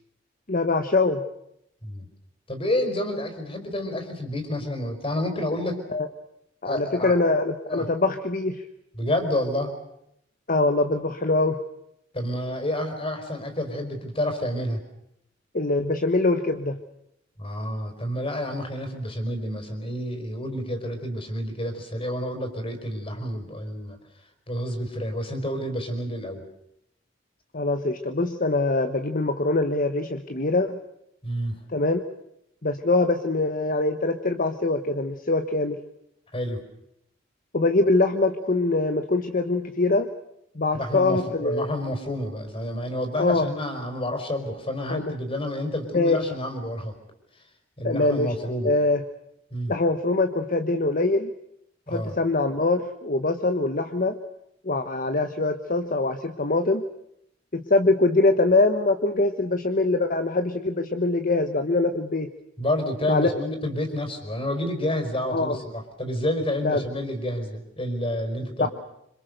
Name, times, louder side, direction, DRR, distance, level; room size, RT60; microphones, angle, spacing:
voice 1, 0.5-1.2 5.9-6.1 6.6-8.6 10.5-11.6 15.5-16.8 27.5-30.8 31.7-32.0 32.6-35.8 37.5-40.1 40.5-41.7 43.2-43.5 44.9-45.1 45.9-46.2 47.8-48.3 48.6-49.0 49.7-51.3 51.9-54.2 54.6-56.8 57.5-62.3 63.1-63.3 65.3-65.6 66.6-66.8 68.6-68.7, left 2 dB, 45° left, 8 dB, 1.2 m, -23 dB
voice 2, 2.5-5.8 6.6-7.1 7.7-7.9 8.9-9.7 12.1-14.8 17.4-24.0 24.5-26.4 31.2-31.6 36.3-36.6 40.7-46.9 47.3-47.4 47.8-48.7 49.5-49.7 51.9-52.1 62.6-68.7, left 1 dB, 30° left, 5 dB, 4.9 m, -29 dB
26.5 x 26.5 x 6.7 m, 0.79 s
head